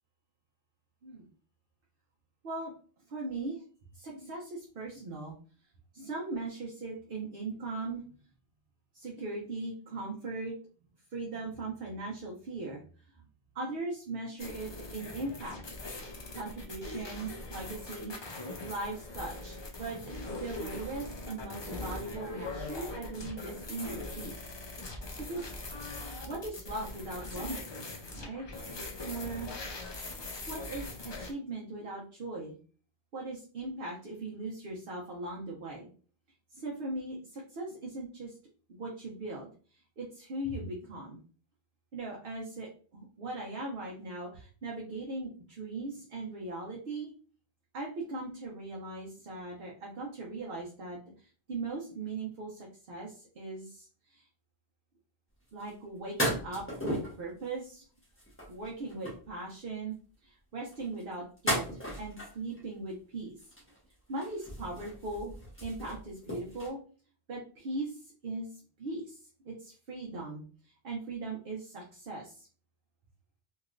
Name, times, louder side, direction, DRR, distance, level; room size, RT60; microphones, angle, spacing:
voice 1, 3.1-3.6 3.9-5.3 5.9-8.0 8.9-10.5 11.1-12.8 13.1-13.2 13.5-15.8 16.3-18.1 18.6-20.0 20.3-24.4 25.2-25.5 26.2-27.9 28.2-28.7 29.0-29.5 30.5-32.6 33.1-35.9 36.5-38.4 38.8-41.2 41.9-47.1 47.7-54.3 55.5-57.8 58.5-60.0 60.2-63.4 64.1-65.3 65.6-66.8 67.3-68.5 68.8-69.2 69.4-72.5, right 2 dB, 65° right, -2 dB, 0.9 m, -39 dB
sound 1, 14.4-31.3, left 2 dB, 35° left, 0.4 m, -41 dB
sound 2, 55.6-55.7 56.2-57.2 58.0-59.3 60.7-62.6 63.4-63.9 64.2-66.7, equal, 15° left, 1.0 m, -35 dB
3.1 x 2.8 x 2.4 m, 0.41 s
omnidirectional pair, 1.1 m